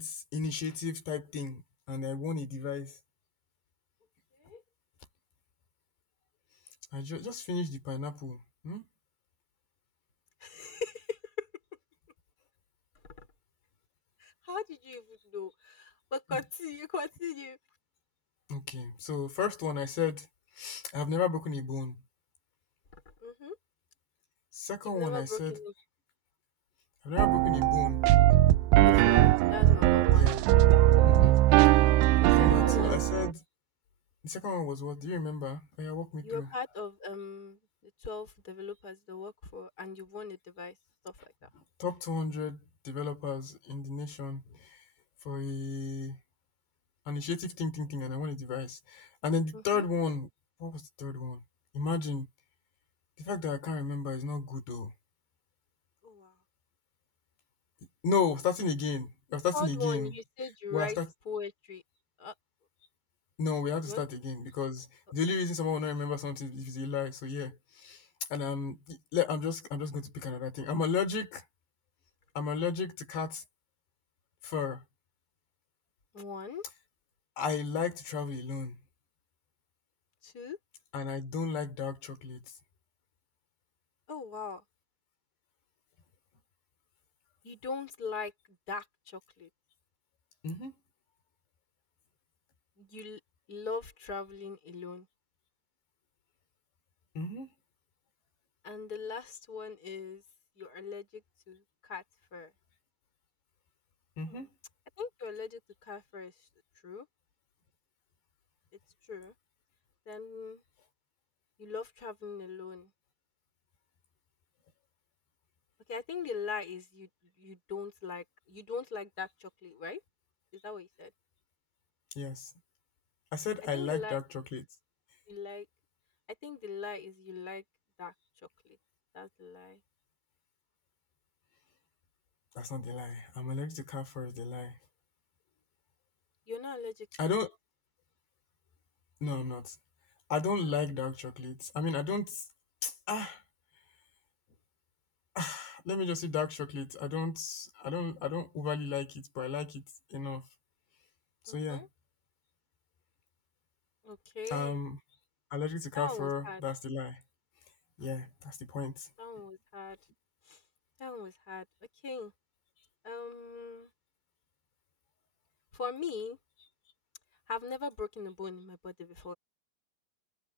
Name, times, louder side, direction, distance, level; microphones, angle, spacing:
voice 1, 0.0-1.6 1.9-3.0 6.9-8.9 16.3-16.5 18.5-20.3 20.6-22.0 24.5-25.6 27.1-28.1 30.1-30.4 31.0-31.4 32.3-33.4 34.2-36.6 41.8-42.6 42.9-44.8 45.3-46.2 47.1-50.3 50.6-51.4 51.7-52.3 53.2-54.9 58.0-60.2 60.7-61.1 63.4-64.9 65.1-68.1 68.3-71.4 72.4-73.4 74.4-74.8 77.4-78.8 80.9-82.4 90.4-90.7 97.2-97.5 104.2-104.5 122.2-122.5 123.3-124.6 132.6-134.7 137.2-137.5 139.2-139.8 140.3-142.4 142.8-143.4 145.4-149.8 150.1-150.5 151.5-151.9 154.5-155.0 155.5-157.2 158.0-159.1, left 5 dB, 80° left, 5.8 m, -34 dB
voice 2, 10.4-11.5 13.2-13.3 14.2-17.6 23.0-23.6 24.8-25.7 28.8-30.3 32.2-33.0 36.2-40.8 41.0-41.1 49.5-49.9 56.0-56.3 59.5-61.0 61.2-61.8 62.2-62.3 63.8-64.0 76.1-76.6 80.2-80.6 84.1-84.6 87.4-89.5 92.8-93.2 93.5-95.1 98.6-100.2 100.6-102.0 102.3-102.5 104.3-104.5 105.0-106.3 106.8-107.1 109.1-109.3 110.1-110.6 111.6-112.9 115.9-117.1 117.4-120.0 120.6-121.1 123.7-124.2 125.3-125.7 126.4-127.6 128.0-128.1 128.6-128.8 129.1-129.8 136.5-137.4 140.6-140.7 151.5-151.9 154.0-154.8 155.9-156.6 159.2-160.0 160.5-160.6 161.0-161.7 162.0-162.3 163.0-163.9 165.7-166.4 167.5-169.3, left 5 dB, 20° left, 4.9 m, -40 dB
sound 1, 27.2-33.3, right 15 dB, 85° right, 2.9 m, -21 dB
omnidirectional pair, 4.8 m